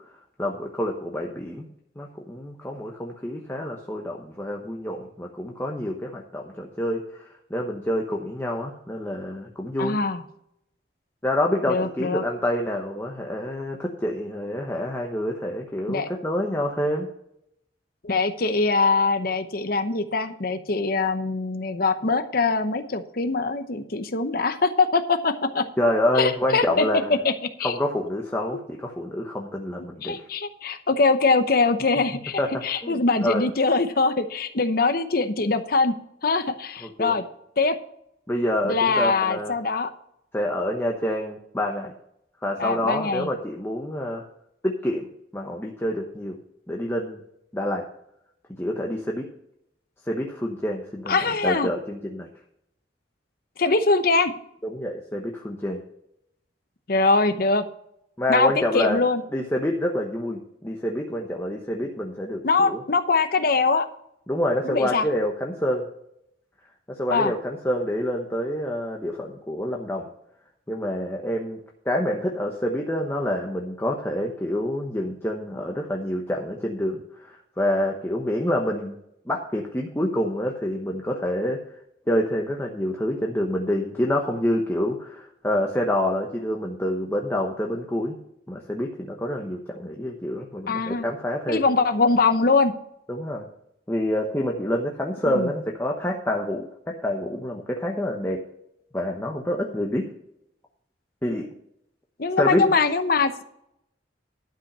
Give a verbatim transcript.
là một cái câu lạc bộ bãi biển, nó cũng có một cái không khí khá là sôi động và vui nhộn, và cũng có nhiều cái hoạt động trò chơi để mình chơi cùng với nhau á, nên là cũng vui. À, Ra đó biết đâu chị được kiếm được được. anh Tây nào có thể thích chị, rồi có thể hai người có thể kiểu kết Để nối nhau thêm. để chị à, để chị làm gì ta? Để chị um, gọt bớt à, mấy chục ký mỡ chị chị xuống đã. Trời ơi, quan trọng là không có phụ nữ xấu, chỉ có phụ nữ không tin là mình đẹp. Ok ok ok ok. Bạn chỉ Rồi, đi chơi thôi, đừng nói đến chuyện chị độc thân ha. Rồi ok. tiếp Bây giờ chúng ta là sau đó sẽ ở Nha Trang ba ngày. Và sau à, ba đó nếu mà ngày. chị muốn ờ, tiết kiệm mà còn đi chơi được nhiều để đi lên Đà Lạt thì chị có thể đi xe buýt. Xe buýt Phương Trang xin hân hạnh tài trợ À, chương trình này. xe buýt Phương Trang. Đúng vậy, xe buýt Phương Trang. Rồi được, Mà bao quan tiết trọng kiệm là luôn. đi xe buýt rất là vui. Đi xe buýt quan trọng là đi xe buýt mình sẽ được Nó kiểu nó qua cái đèo á, đúng rồi, nó sẽ bị qua sao? cái đèo Khánh Sơn. Nó sẽ qua cái đèo À, Khánh Sơn để lên tới ờ, địa phận của Lâm Đồng. Nhưng mà em cái mà em thích ở xe buýt đó, nó là mình có thể kiểu dừng chân ở rất là nhiều chặng ở trên đường, và kiểu miễn là mình bắt kịp chuyến cuối cùng á, thì mình có thể chơi thêm rất là nhiều thứ trên đường mình đi, chứ nó không như kiểu ờ, xe đò là chỉ đưa mình từ bến đầu tới bến cuối, mà xe buýt thì nó có rất là nhiều chặng nghỉ ở giữa, mình có thể à khám phá đi thêm. vòng vòng vòng vòng luôn. Đúng rồi, vì ờ, khi mà chị lên cái Khánh Sơn á, Ừ. nó sẽ có thác Tà Vũ. Thác Tà Vũ cũng là một cái thác rất là đẹp, và nó cũng rất ít người biết. Thì Nhưng xe mà buýt nhưng mà nhưng mà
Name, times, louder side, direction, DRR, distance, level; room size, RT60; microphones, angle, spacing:
voice 1, 0.4-1.7 2.0-10.0 11.2-17.1 25.8-27.1 27.6-30.2 32.4-32.5 32.8-33.4 36.8-37.1 38.3-39.5 40.3-41.9 42.4-44.2 44.6-45.1 45.3-46.3 46.7-47.2 47.5-47.8 48.6-49.2 50.1-52.3 54.6-55.8 58.2-59.0 59.3-62.8 64.3-65.8 67.0-70.1 70.7-71.6 71.8-78.9 79.3-81.6 82.1-88.2 88.5-91.6 93.1-93.5 93.9-98.4 98.9-100.0 101.2-101.5 102.4-102.6, left 1 dB, 15° left, 0 dB, 1.0 m, -27 dB
voice 2, 9.8-10.2 11.7-12.2 15.9-16.1 18.0-25.6 26.2-26.9 27.2-27.8 30.0-35.9 36.2-37.2 37.6-37.8 38.6-39.9 42.6-43.3 51.1-51.7 53.6-54.3 56.9-57.6 58.3-59.2 62.4-63.9 64.6-65.1 67.1-67.3 90.7-91.1 91.5-92.7 95.3-95.5 102.2-103.4, left 3 dB, 55° left, 10 dB, 0.9 m, -22 dB
12.0 x 5.4 x 6.7 m, 0.75 s
head